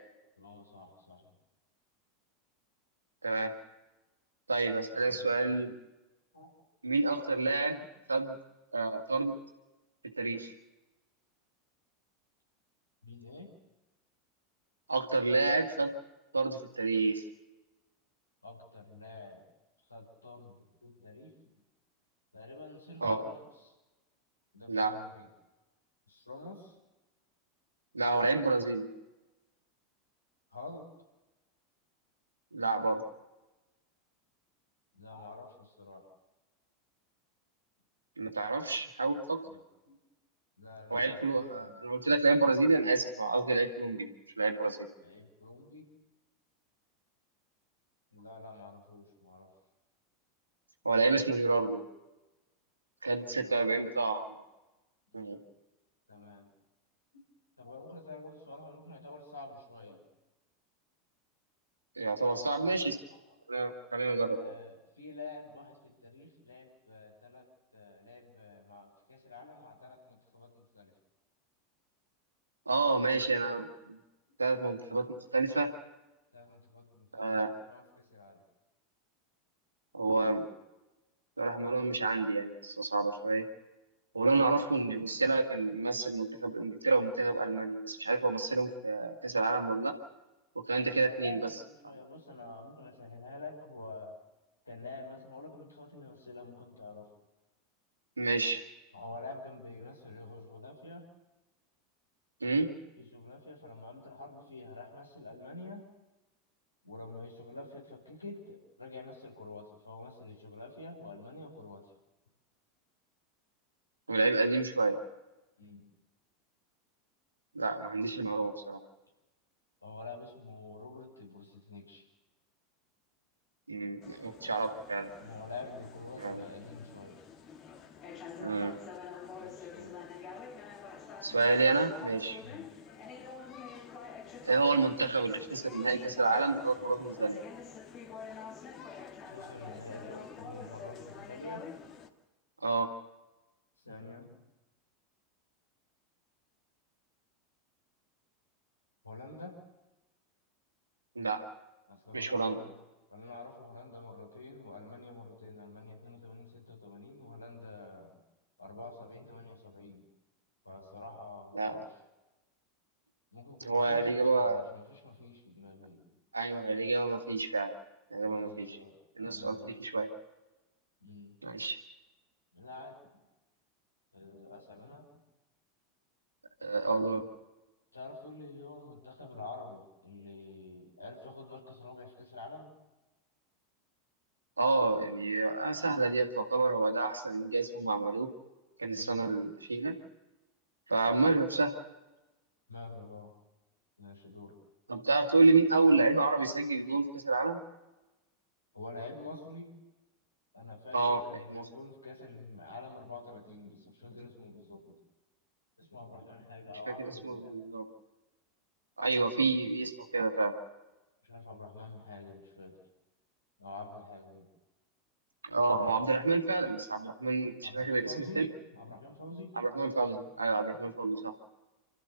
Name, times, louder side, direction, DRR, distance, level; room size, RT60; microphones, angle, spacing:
voice 1, 0.4-1.3 4.9-5.6 6.3-6.5 13.0-13.5 18.4-19.5 19.9-20.6 20.8-21.6 22.3-23.7 24.5-25.3 26.1-26.8 30.5-30.8 34.9-36.1 39.4-40.0 40.6-41.8 45.0-45.9 48.1-49.5 53.3-53.9 55.1-55.4 56.1-56.5 57.1-57.2 57.6-60.0 62.2-63.4 64.3-67.5 67.7-70.9 76.3-78.4 90.7-94.2 94.6-97.1 98.9-101.1 102.8-105.8 106.8-111.9 115.6-115.9 119.8-122.1 125.2-127.2 129.4-130.0 132.4-132.7 139.2-141.7 143.8-144.4 149.0-149.6 151.9-152.7 153.1-158.2 158.6-160.1 160.6-161.9 163.3-166.0 168.2-169.0 169.2-169.8 171.0-171.4 172.5-173.1 174.1-175.1 176.8-176.9 177.9-182.7 188.9-189.3 192.7-193.3 194.0-194.6 198.7-199.7 200.5-205.0 205.8-207.6 211.2-212.8 213.6-214.5 217.6-219.6, left 3 dB, 85° left, 1 dB, 5.1 m, -48 dB
voice 2, 3.2-3.5 4.5-5.7 6.8-8.4 8.7-9.3 10.2-10.5 14.9-15.9 16.3-17.2 23.0-23.2 24.7-25.0 27.9-28.9 32.5-33.0 38.2-39.4 40.9-44.1 44.4-44.8 50.9-51.8 53.0-54.4 55.1-55.4 62.0-63.0 63.5-64.5 72.7-74.0 74.4-75.1 75.3-75.7 77.1-77.5 79.9-80.5 81.4-83.4 84.1-89.9 90.6-91.4 98.2-98.6 102.4-102.7 114.1-115.0 117.6-118.8 123.7-125.1 126.2-126.4 128.4-128.7 131.2-132.4 134.4-137.4 142.6-142.9 151.2-151.4 152.1-152.6 161.5-161.8 163.6-164.6 166.3-167.7 168.1-168.8 169.2-170.1 171.4-171.8 176.6-177.3 184.6-188.3 188.8-190.0 190.9-191.7 194.9-197.6 200.9-201.2 201.5-201.6 207.0-207.8 209.0-210.5 215.4-218.5 219.6-221.3, right 3 dB, 85° right, 6 dB, 1.8 m, -29 dB
sound 1, 124.0-142.1, left 6 dB, 35° left, 2.0 m, -47 dB
29.0 x 13.5 x 7.0 m, 1.0 s
figure-of-eight pair, 80°, 0 cm